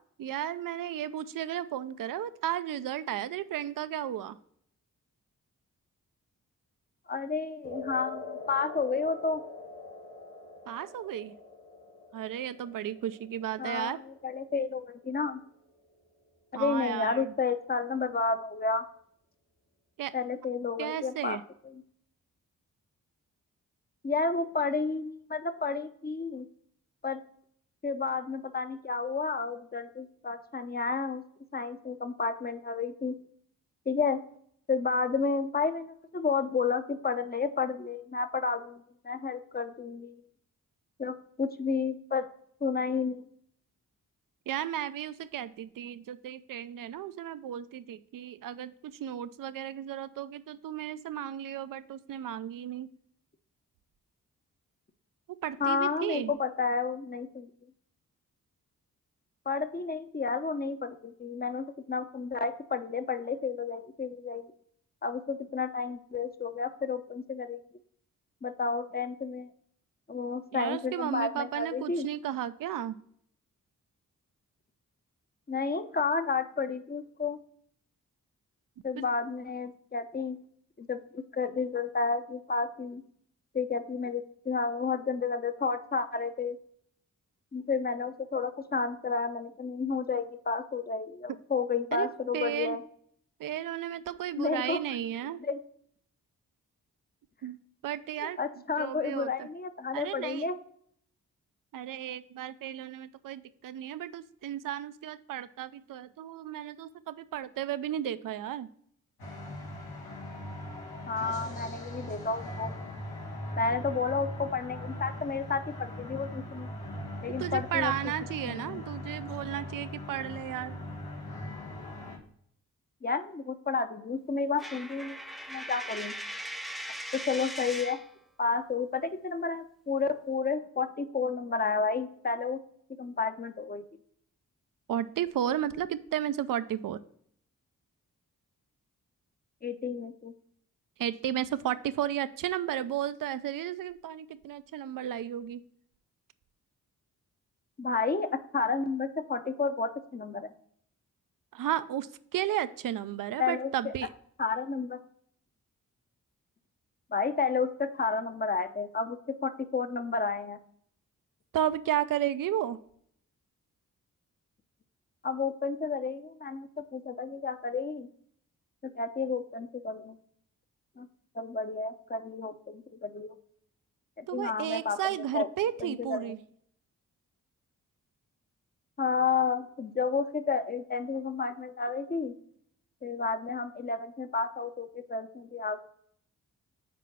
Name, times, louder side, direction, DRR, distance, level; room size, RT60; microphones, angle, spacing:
voice 1, 0.2-4.4 10.7-11.3 12.1-14.0 16.5-17.3 20.0-20.1 20.8-21.4 44.5-52.9 55.3-56.3 70.5-72.9 91.9-92.1 92.3-92.8 93.4-95.4 97.4-97.6 97.8-98.4 98.8-99.5 99.9-100.5 101.7-108.7 117.4-120.8 134.9-137.0 141.0-145.6 151.5-154.1 161.5-162.8 174.3-176.4, right 11 dB, 60° right, 14 dB, 0.5 m, -34 dB
voice 2, 7.1-9.4 13.6-15.4 16.5-18.8 20.1-21.4 21.6-21.8 24.0-26.5 27.0-27.2 27.8-31.2 31.5-33.2 33.9-34.2 34.7-40.2 41.0-42.3 42.6-43.3 55.6-57.5 59.5-64.5 65.0-67.6 68.4-69.5 70.1-72.1 75.5-77.4 78.8-80.4 80.8-83.0 83.5-86.6 87.5-92.8 94.4-94.8 95.4-95.6 98.2-100.6 111.1-112.7 113.6-116.7 117.2-117.9 118.4-118.8 123.0-125.2 125.5-126.1 127.1-128.0 128.4-132.6 133.0-133.8 139.6-140.3 147.8-150.5 153.4-153.9 154.4-155.0 157.1-160.6 165.2-168.1 168.8-170.2 171.0-171.1 171.3-173.3 174.2-175.5 175.8-176.3 179.0-182.3 183.0-185.8, left 4 dB, 25° left, 10 dB, 0.8 m, -31 dB
sound 1, 7.6-16.0, left 4 dB, 60° left, 1.9 m, -45 dB
sound 2, 109.2-122.2, left 1 dB, 85° left, 1.6 m, -40 dB
Coin (dropping), 124.6-128.1, equal, ahead, 0.4 m, -39 dB
6.0 x 4.5 x 6.1 m, 0.65 s
supercardioid pair, 45°, 36 cm